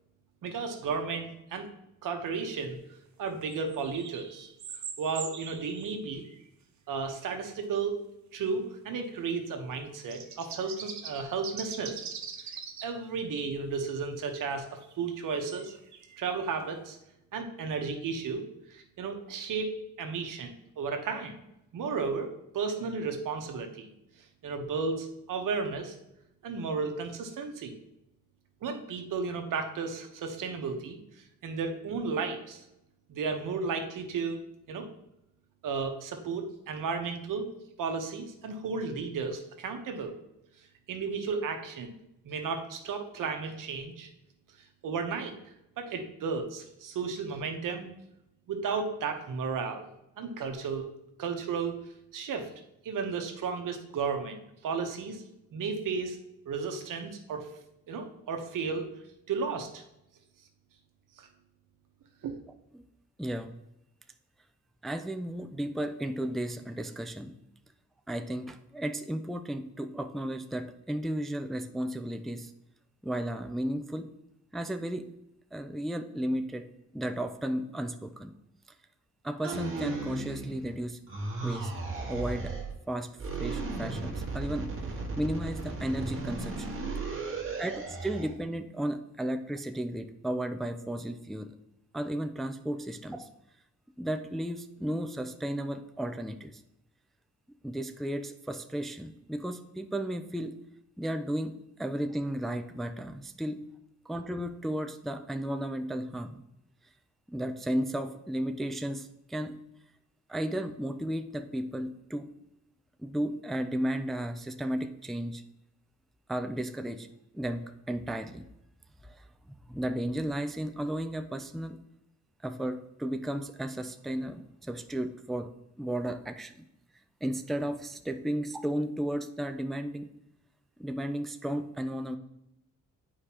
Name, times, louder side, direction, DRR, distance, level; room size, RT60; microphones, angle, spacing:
voice 1, 0.4-1.7 2.0-2.8 3.2-4.5 5.0-6.3 6.9-8.0 8.3-12.0 12.4-12.5 12.8-15.7 16.2-17.0 17.3-18.4 18.7-21.4 21.7-23.9 24.4-26.0 26.4-27.7 28.6-31.0 31.4-32.6 33.1-34.4 34.7-34.9 35.6-37.5 37.8-40.1 40.9-41.9 42.2-44.1 44.8-45.4 45.8-47.9 48.5-49.9 50.2-50.9 51.2-51.8 52.1-52.5 52.8-54.4 54.6-55.2 55.5-56.2 56.5-57.5 57.9-58.9 59.3-59.8 61.2-61.3 62.2-62.3, right 5 dB, 80° right, 5 dB, 1.1 m, -33 dB
Birdsong In The Rain, 3.4-6.5 7.6-7.7 9.7-12.9 14.6-16.5, right 7 dB, 60° right, 0.8 m, -42 dB
voice 2, 63.2-63.5 64.8-67.4 68.1-72.5 73.0-74.1 74.5-75.1 75.5-76.6 76.9-78.3 79.2-81.0 81.4-81.7 82.1-82.5 82.9-83.1 83.4-84.7 85.2-86.8 87.6-91.5 91.9-93.3 94.0-96.6 97.6-100.6 101.0-103.6 104.1-106.4 107.3-109.6 110.3-112.3 113.0-115.4 116.3-117.1 117.3-118.5 119.0-119.2 119.7-121.8 122.4-125.5 125.8-126.7 127.2-130.1 130.8-132.2, right 1 dB, ahead, 7 dB, 0.4 m, -34 dB
sound 1, 79.4-80.7 81.1-82.7 83.2-88.3, right 3 dB, 40° right, 1.6 m, -35 dB
8.9 x 4.9 x 2.9 m, 0.85 s
cardioid pair, 100°, 31 cm